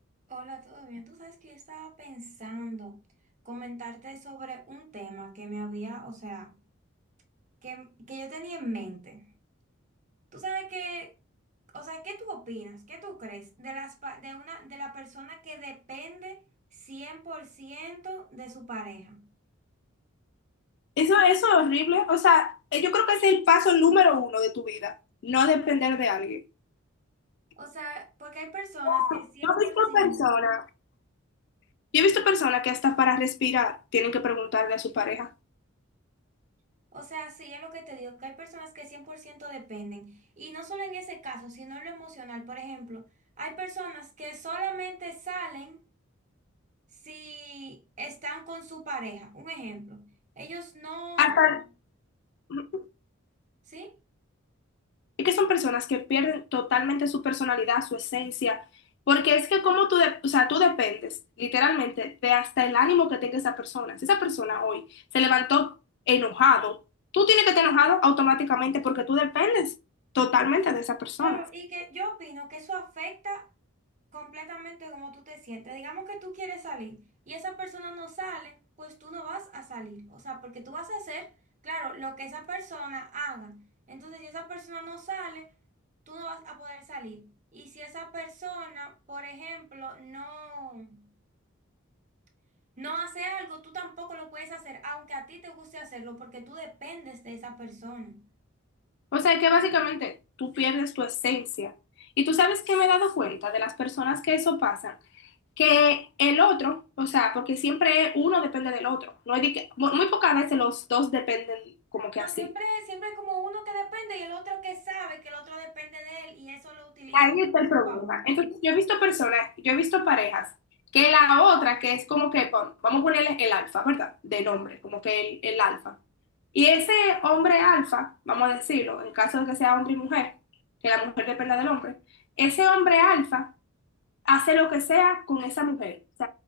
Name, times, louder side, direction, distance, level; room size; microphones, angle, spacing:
voice 1, 0.3-3.0 3.4-6.6 7.6-9.3 10.3-11.1 11.7-16.4 16.8-19.3 27.6-30.4 36.9-43.1 43.4-45.8 47.0-50.1 50.4-51.6 53.7-53.9 71.2-73.5 74.1-81.3 81.6-85.5 86.1-91.1 92.8-98.2 112.2-117.2 117.9-118.2, right 3 dB, 35° right, 0.8 m, -39 dB
voice 2, 21.0-24.9 25.2-26.4 28.9-30.6 31.9-35.3 51.2-51.6 52.5-52.8 55.2-58.6 59.1-61.1 61.4-64.8 65.1-65.7 66.1-66.8 67.1-69.7 70.1-71.4 99.1-100.1 100.4-101.7 102.2-105.0 105.6-111.6 111.9-112.5 117.1-120.5 120.9-125.9 126.5-130.3 130.8-131.9 132.4-133.5 134.3-136.3, left 6 dB, 55° left, 0.3 m, -23 dB
4.4 x 3.7 x 2.4 m
head